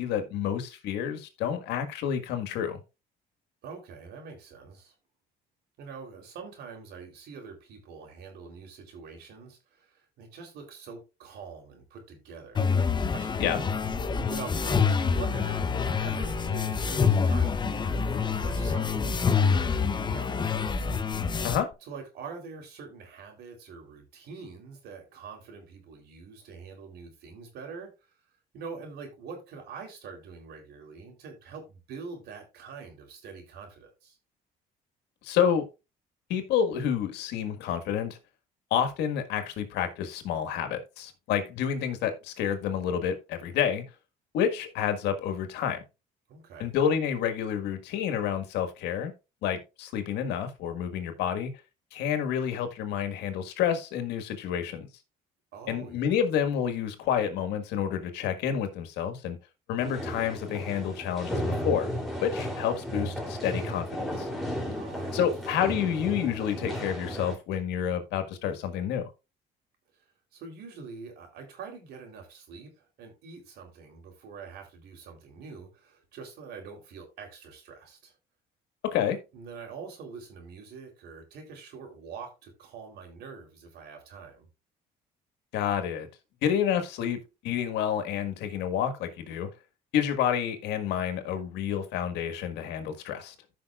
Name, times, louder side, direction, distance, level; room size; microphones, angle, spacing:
voice 1, 0.0-2.8 13.4-13.6 21.4-21.7 35.2-35.7 36.3-38.2 38.7-43.8 44.3-45.8 46.6-49.1 49.4-51.5 51.9-54.9 55.7-59.4 59.7-61.9 62.2-64.3 65.1-69.1 78.8-79.2 85.5-86.1 86.4-89.5 89.9-93.3, left 8 dB, 85° left, 1.8 m, -29 dB
voice 2, 3.6-4.9 5.8-12.7 13.1-13.5 14.3-20.6 21.8-28.1 28.5-34.2 46.3-46.7 55.5-56.2 64.7-65.3 70.3-78.1 79.3-84.5, right 5 dB, 75° right, 3.6 m, -45 dB
sound 1, 12.6-21.6, left 5 dB, 25° left, 0.8 m, -26 dB
sound 2, 59.8-67.4, equal, ahead, 3.2 m, -34 dB
14.5 x 5.8 x 2.4 m
cardioid pair, 110°, 17 cm